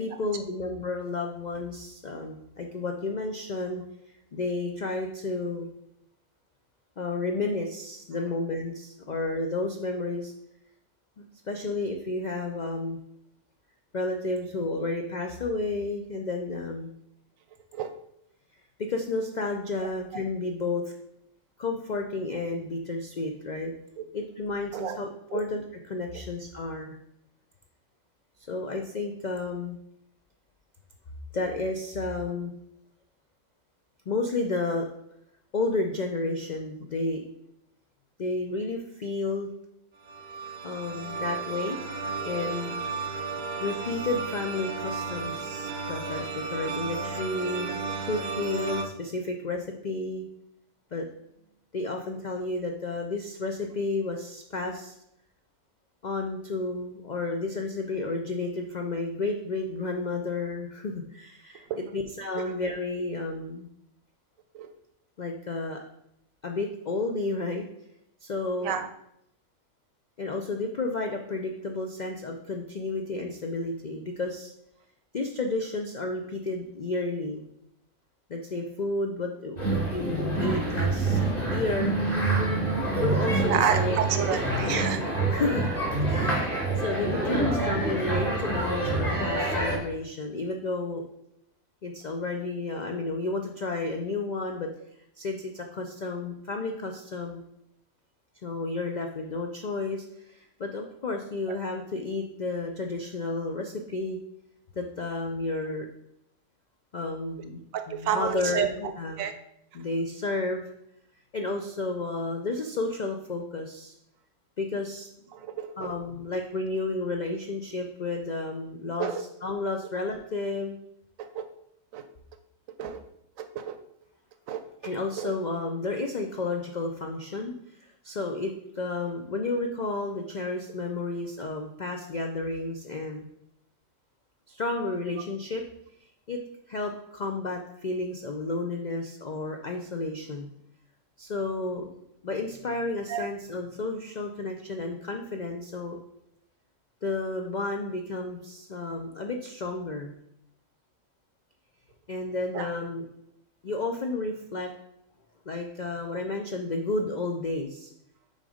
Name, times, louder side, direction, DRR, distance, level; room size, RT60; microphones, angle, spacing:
voice 1, 0.0-3.8 4.3-5.7 7.0-10.3 11.2-13.0 13.9-16.9 18.8-20.8 21.6-23.7 24.1-27.0 28.4-29.8 31.3-32.5 34.1-34.9 35.5-37.2 38.2-39.5 40.6-41.8 42.2-42.8 43.6-47.7 48.1-50.2 50.9-51.1 51.7-55.0 56.0-63.7 65.2-65.8 66.4-67.6 68.2-68.8 70.2-74.5 75.1-77.5 78.3-81.2 81.5-81.9 83.0-84.0 84.3-84.4 84.7-84.9 85.3-85.7 86.0-86.5 86.8-91.0 91.8-94.7 95.2-97.4 98.4-104.2 104.8-105.9 106.9-107.6 107.9-109.2 109.7-110.7 111.3-113.9 114.6-115.1 115.8-120.8 124.8-127.5 128.0-133.3 134.5-135.6 136.3-136.4 136.7-140.5 141.2-142.0 142.2-146.0 147.0-150.1 152.1-153.0 153.6-154.7 155.5-157.9, left 3 dB, 70° left, 3 dB, 0.4 m, -31 dB
sound 1, 40.0-48.8, right 4 dB, 50° right, 0.5 m, -34 dB
sound 2, 79.6-89.8, right 2 dB, 25° left, 2.1 m, -26 dB
voice 2, 83.5-85.0 107.7-108.7 109.2-109.3 115.3-115.9 119.0-119.2 121.2-121.4 121.9-122.0 122.8-123.0 123.4-123.8 124.5-124.6 125.2-125.3 143.1-143.2 152.5-152.7, right 8 dB, 70° right, 8 dB, 1.0 m, -29 dB
6.5 x 4.0 x 4.9 m, 0.76 s
omnidirectional pair, 1.5 m